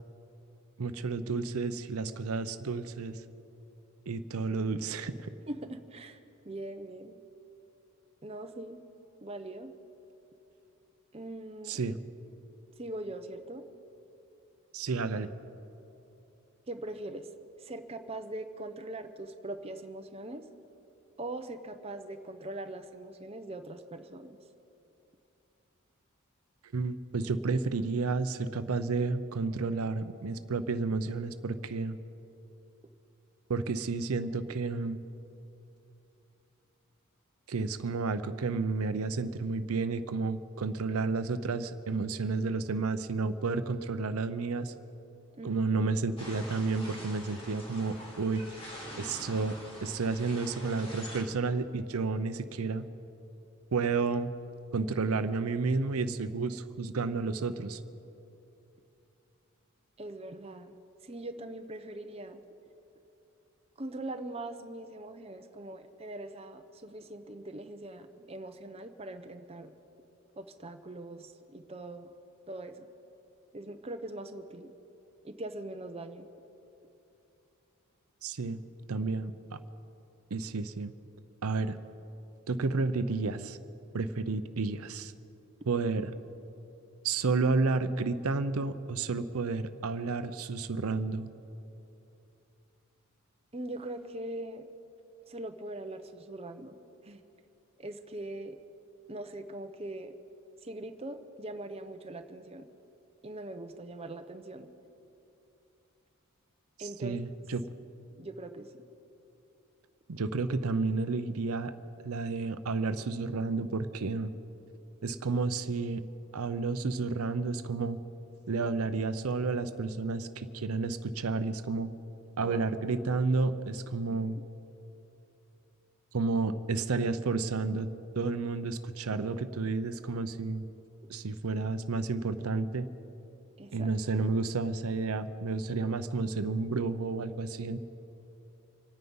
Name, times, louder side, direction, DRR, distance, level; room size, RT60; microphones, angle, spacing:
voice 1, 0.8-3.2 4.1-5.3 11.7-12.0 14.7-15.3 26.7-32.0 33.5-35.0 37.5-44.7 45.4-48.5 49.0-52.8 53.7-54.3 54.7-57.8 78.2-78.6 78.9-79.6 80.3-80.9 81.4-81.8 82.5-83.6 83.9-85.1 85.7-86.1 87.0-91.3 106.8-107.6 110.1-111.7 112.0-114.3 115.0-116.0 116.3-118.0 118.5-121.9 122.4-124.4 126.1-127.9 128.2-130.6 131.1-132.9 133.7-137.8, right 4 dB, 80° right, 11 dB, 0.6 m, -31 dB
voice 2, 5.5-6.2 6.4-7.2 8.2-8.8 9.2-9.7 11.1-11.8 12.8-13.6 16.7-17.3 17.6-20.4 21.2-24.4 45.4-45.7 60.0-60.7 61.0-62.4 63.8-69.7 70.4-72.1 72.5-72.9 73.5-74.7 75.2-76.3 93.5-94.6 95.3-96.8 97.0-97.2 97.8-98.6 99.1-100.1 100.6-102.7 103.2-104.7 106.8-107.2 108.2-108.7 122.4-122.6 124.1-124.3 131.0-131.1 133.6-133.9, right 1 dB, 25° right, 7 dB, 0.7 m, -41 dB
sound 1, 46.2-51.2, equal, 25° left, 2.6 m, -45 dB
26.0 x 9.5 x 5.5 m, 2.9 s
head